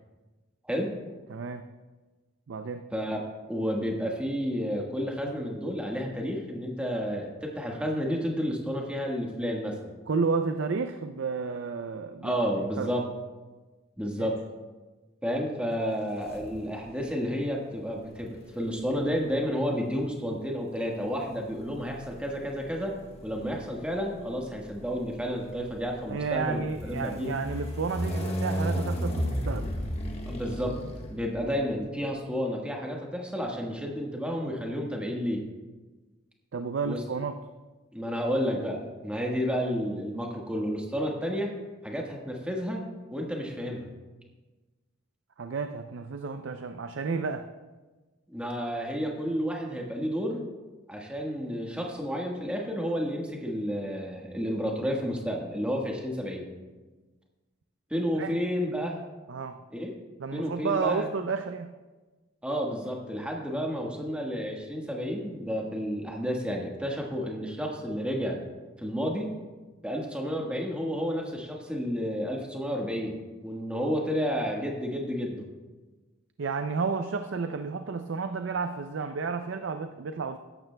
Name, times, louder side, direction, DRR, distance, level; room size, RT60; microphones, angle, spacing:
voice 1, 1.3-1.6 2.5-2.8 10.1-12.3 12.8-12.9 14.2-14.3 26.1-29.7 36.5-37.4 45.4-47.5 58.2-58.3 59.3-59.6 60.2-61.7 76.4-80.4, right 4 dB, 65° right, 8 dB, 0.5 m, -31 dB
voice 2, 3.5-9.9 12.2-13.0 14.0-14.4 15.2-22.9 23.2-27.3 30.3-30.8 31.1-35.4 36.8-37.0 37.9-41.5 41.8-42.8 43.1-43.9 48.3-50.4 50.9-56.5 57.9-59.0 59.7-59.9 60.3-61.1 62.4-68.4 68.8-69.3 69.8-75.5, equal, 5° right, 0 dB, 1.3 m, -31 dB
sound 1, 16.3-17.0 18.0-31.7, equal, 30° left, 1.4 m, -35 dB
15.5 x 12.0 x 2.2 m, 1.2 s
head